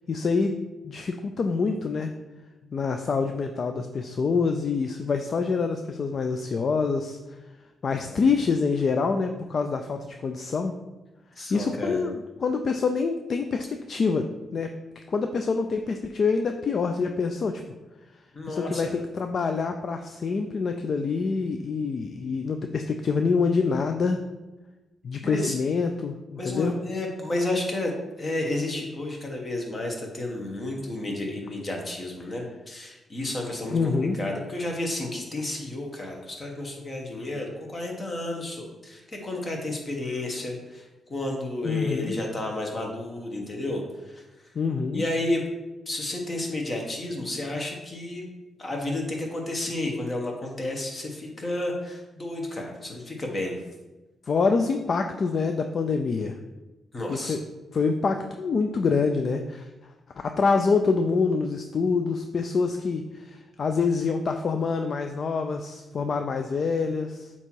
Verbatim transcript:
Isso aí dificulta muito, né, na saúde mental das pessoas, e isso vai só gerando as pessoas mais ansiosas, mais tristes em geral, né, por causa da falta de condição. Só isso quando, quando a pessoa nem tem perspectiva, né? Porque quando a pessoa não tem perspectiva é ainda pior. Você já pensou, tipo, a pessoa que vai ter que trabalhar para sempre naquilo ali e, e não ter perspectiva nenhuma de nada, de crescimento, mas, entendeu? É, mas acho que é, é, existe hoje cada vez mais, está tendo muito imediatismo, né? E isso é uma questão muito uhum. complicada, porque eu já vi assim, que tem C E O, cara, os caras começam a ganhar dinheiro com quarenta anos, só. Que é quando o cara tem experiência, quando uhum. ele já tá mais maduro, entendeu? Uhum. E aí, se você tem esse imediatismo, você acha que a vida tem que acontecer, e quando ela não acontece, você fica doido, cara, você não fica bem. Fora os impactos, né, da pandemia. Nossa. Esse foi um impacto muito grande, né? Atrasou todo mundo nos estudos, pessoas que às vezes iam estar formando mais novas, formaram mais velhas.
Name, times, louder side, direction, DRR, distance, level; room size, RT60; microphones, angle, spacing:
voice 1, 0.1-0.5 0.8-2.1 2.7-7.2 7.8-10.8 11.5-17.6 18.5-24.2 25.0-26.8 33.7-34.2 41.6-42.1 44.6-45.0 54.3-56.4 57.1-57.4 57.7-59.7 60.2-67.3, left 4 dB, 50° left, 6 dB, 0.4 m, -26 dB
voice 2, 11.4-12.1 18.3-18.9 25.2-25.5 26.4-44.2 44.9-45.4 45.9-48.3 48.6-53.6 56.9-57.4, left 1 dB, 30° left, 1 dB, 1.3 m, -31 dB
7.9 x 2.9 x 4.6 m, 1.1 s
cardioid pair, 115°, 0 cm